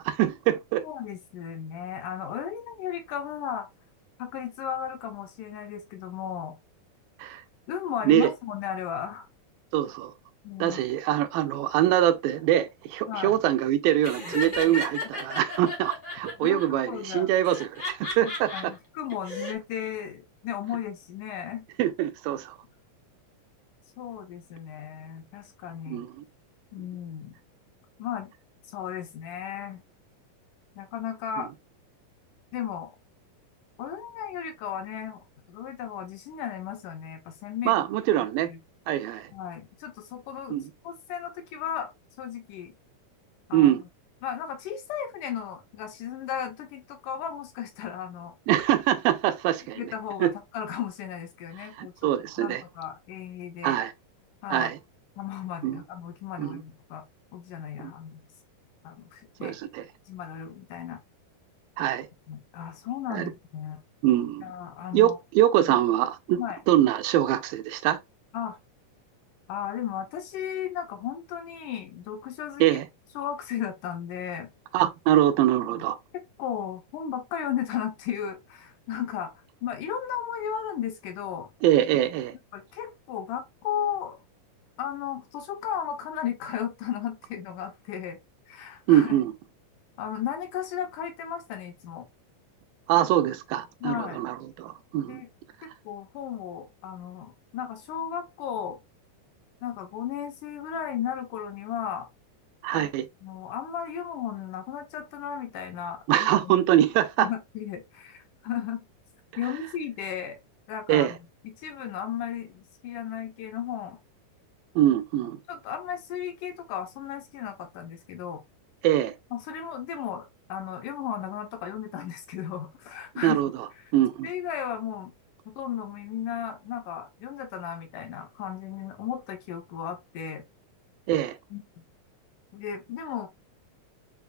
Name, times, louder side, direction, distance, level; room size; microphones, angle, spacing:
voice 1, 0.2-0.9 7.2-7.4 8.1-8.3 9.7-10.1 10.6-18.7 21.8-22.6 25.9-26.2 31.4-31.5 37.7-38.5 38.9-39.3 40.5-40.7 43.5-43.8 48.5-49.9 50.2-50.3 51.8-52.6 53.6-53.9 54.5-54.8 55.6-55.8 56.4-56.6 59.4-59.9 61.8-62.1 63.1-63.3 64.0-64.5 64.9-68.0 72.6-72.9 74.7-76.0 81.6-82.3 88.9-89.3 92.9-95.2 102.6-103.1 106.1-107.3 110.9-111.1 114.8-115.4 118.8-119.1 123.2-123.5 123.9-124.3 131.1-131.4, right 12 dB, 90° right, 2.3 m, -24 dB
voice 2, 0.8-3.7 4.2-6.6 7.7-9.3 10.4-10.8 13.1-13.4 16.4-17.3 18.2-21.7 24.0-26.1 26.7-27.4 28.0-28.3 28.7-29.8 30.8-31.5 32.5-32.9 33.8-37.8 38.5-38.6 39.3-40.6 40.8-41.9 42.2-42.7 43.5-43.8 44.2-48.3 49.8-51.9 52.4-53.8 54.4-54.7 55.2-57.1 57.3-58.2 58.8-59.6 60.1-61.0 62.3-63.8 64.4-65.2 65.7-65.8 66.4-66.6 68.3-68.6 69.5-72.8 73.2-74.5 75.7-75.8 76.4-79.3 79.6-81.5 82.5-84.2 84.8-88.2 88.5-89.2 90.0-92.1 93.8-94.2 95.1-95.3 95.6-98.8 99.6-102.1 102.7-102.9 103.2-106.6 107.2-108.8 109.4-110.4 110.7-114.0 115.5-118.4 119.3-123.4 123.8-123.9 124.2-125.1 125.5-130.5 131.5-131.6 132.5-133.3, left 9 dB, 80° left, 2.0 m, -35 dB
Laughter, 14.0-16.6 17.4-18.6 19.1-19.5, left 1 dB, 45° left, 0.6 m, -34 dB
6.7 x 2.3 x 2.3 m
omnidirectional pair, 3.9 m